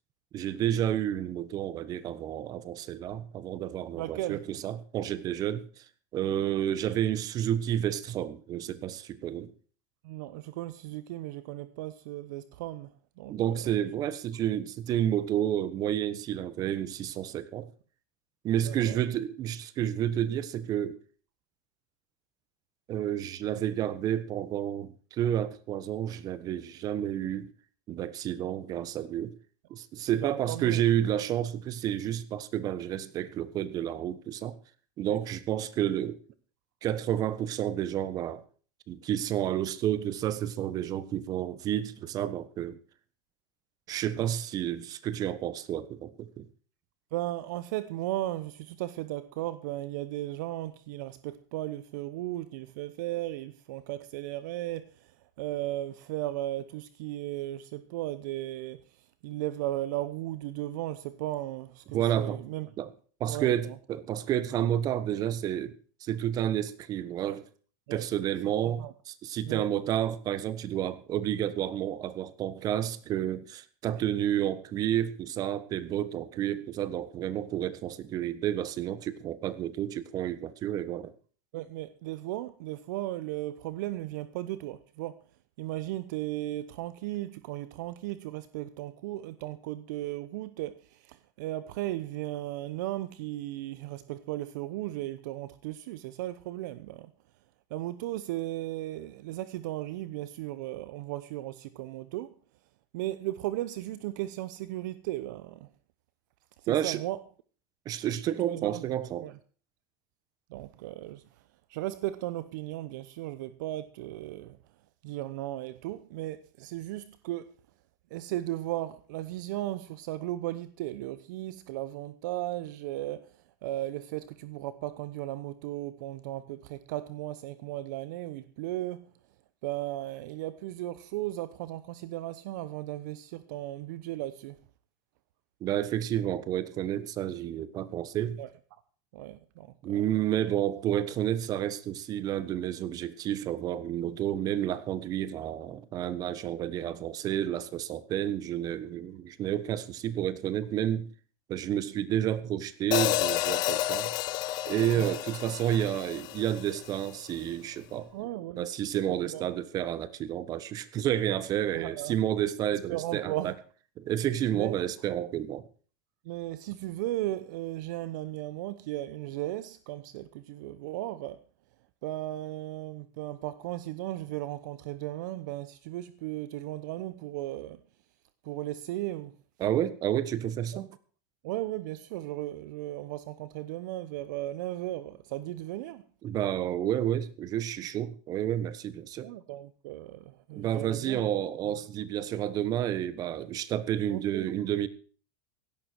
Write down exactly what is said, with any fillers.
J'ai déjà eu une moto, on va dire, avant, avant celle-là, avant d'avoir ma voiture, Laquelle? tout ça, quand j'étais jeune. Euh, j'avais une Suzuki Vestrom, je ne sais pas si tu connais. Non, je connais Suzuki, mais je connais pas ce Vestrom. Donc, Donc, euh, c'est, bref, c'était une, c'était une moto euh, moyenne cylindrée, une six cent cinquante. Mais ce que je d'accord. veux te, ce que je veux te dire, c'est que euh, je l'avais gardée pendant deux à trois ans, je n'avais jamais eu d'accident grâce à Dieu. C'est pas parce Tant que j'ai mieux. eu de la chance ou tout, c'est juste parce que ben, je respecte le code de la route, tout ça. Donc, je pense que le quatre-vingts pour cent des gens ben, qui, qui sont à l'hosto, tout ça, ce sont des gens qui vont vite, tout ça. Donc, euh, je sais pas si ce que tu en penses, toi, de ton côté. Ben, en fait, moi, je suis tout à fait d'accord. Ben, il y a des gens qui ne respectent pas le feu rouge, ni le feu vert, ils font qu'accélérer, euh, faire euh, tout ce qui est, je sais pas, des... Ils lèvent la, la roue de devant, je sais pas hein, ce que Voilà. c'est, par- même... là, Parce que Ouais, être, parce que être un motard, déjà, c'est, c'est tout un esprit. Moi, ouais, personnellement, effectivement. si tu es un Mais, motard, par exemple, tu dois obligatoirement avoir ton casque, euh, ta tenue en cuir, tout ça, tes bottes en cuir, tout ça. Donc, vraiment, pour être en sécurité, bah, sinon, tu prends pas de moto, tu prends une voiture et voilà. ouais, mais des fois, des fois, le problème ne vient pas de toi, tu vois. Imagine, tu es tranquille, tu conduis tranquille, tu respectes ton, cou- ton code de route. Et après, il vient un homme qui respecte pas le feu rouge et il te rentre dessus. C'est ça le problème. Ben, la moto, c'est... Les accidents arrivent, bien sûr, euh, en voiture aussi qu'en moto. Mais le problème, c'est juste une question de sécurité. Ben, c'est Ouais, ça, je, moi, je, te je te je me comprends, je te donne... Ouais. comprends. Donc, euh, je respecte ton opinion, bien sûr. Je vais pas te dire non et tout. Mais c'est juste que essaie de voir la vision sur sa globalité, le risque, l'avantage, euh, euh, le fait que tu ne pourras pas conduire la moto pendant à peu près quatre mois, cinq mois de l'année où il pleut. Ben, il y a plusieurs choses à prendre en considération avant d'investir ton budget là-dessus. Ben, effectivement, pour être honnête, ça, j'y ai pas pensé. Ouais, ouais, donc, euh, Mais bon, pour être honnête, ça reste aussi l'un de mes objectifs, avoir une moto, même la conduire à, à un âge, on va dire, avancé, la soixantaine. Je n'ai, je n'ai aucun souci, pour être honnête, même, je me suis déjà projeté, je vois comme ça. Et euh, de toute façon, il y a, il y a le destin, si, je sais pas, ouais, ouais. ben, si c'est mon destin Ben, de faire un accident, ben, je, je pourrais rien faire, et si mon destin est de rester espérons pas. intact, effectivement, ben, Mais espérons que non. Mais si tu veux, euh, j'ai un ami à moi qui a une G S comme celle que tu veux voir. Ben, ben, par coïncidence, je vais le rencontrer demain. Ben, si tu veux, je peux te joindre à nous pour, euh, pour l'essayer. Ah ouais? Ah ouais, tu peux faire ça? Ouais, ouais, bien sûr, je, re- je- on va se rencontrer demain vers neuf heures. Ça te dit de venir? Bah ouais, ouais, je suis chaud. Oui, ouais, merci, bien sûr. Ouais, donc, euh, Bah je vas-y, on, reviens. on se dit bien sûr à demain et bah je t'appelle une, Ok, de, une demi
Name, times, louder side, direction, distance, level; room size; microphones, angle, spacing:
voice 1, 0.3-5.8 6.1-9.5 13.3-17.7 18.4-21.0 22.9-27.5 27.9-29.3 29.7-34.6 35.0-36.2 36.8-38.4 38.9-42.8 43.9-46.5 61.9-62.4 62.8-62.9 63.2-67.4 67.9-81.1 106.7-107.0 107.8-109.3 135.6-138.4 139.8-151.1 151.5-154.1 154.7-158.1 158.6-163.5 164.0-165.7 179.6-181.0 186.2-189.3 190.5-194.9, right 11 dB, 35° right, 1.3 m, -30 dB
voice 2, 4.0-4.6 10.0-13.7 18.6-19.0 30.2-30.8 35.6-35.7 44.2-44.3 47.1-55.0 55.4-58.8 59.2-62.7 63.3-63.7 67.9-68.0 68.8-68.9 69.5-69.7 81.5-85.2 85.6-97.1 97.7-102.3 102.9-105.7 106.6-107.2 108.4-108.9 109.2-109.3 110.5-111.2 111.7-114.6 115.0-117.5 118.1-123.3 123.6-129.1 129.6-134.6 138.4-138.5 139.1-140.0 148.2-148.3 154.9-155.2 158.1-158.7 159.1-159.4 161.7-162.1 162.9-163.6 164.5-164.8 166.2-171.4 172.0-177.8 178.4-179.3 180.7-180.8 181.4-186.0 189.2-191.3 194.1-194.5, right 15 dB, 70° right, 0.9 m, -36 dB
Hi-hat, 152.9-157.1, left 15 dB, 45° left, 1.0 m, -31 dB
16.5 x 11.5 x 4.6 m
supercardioid pair, 130°, 10 cm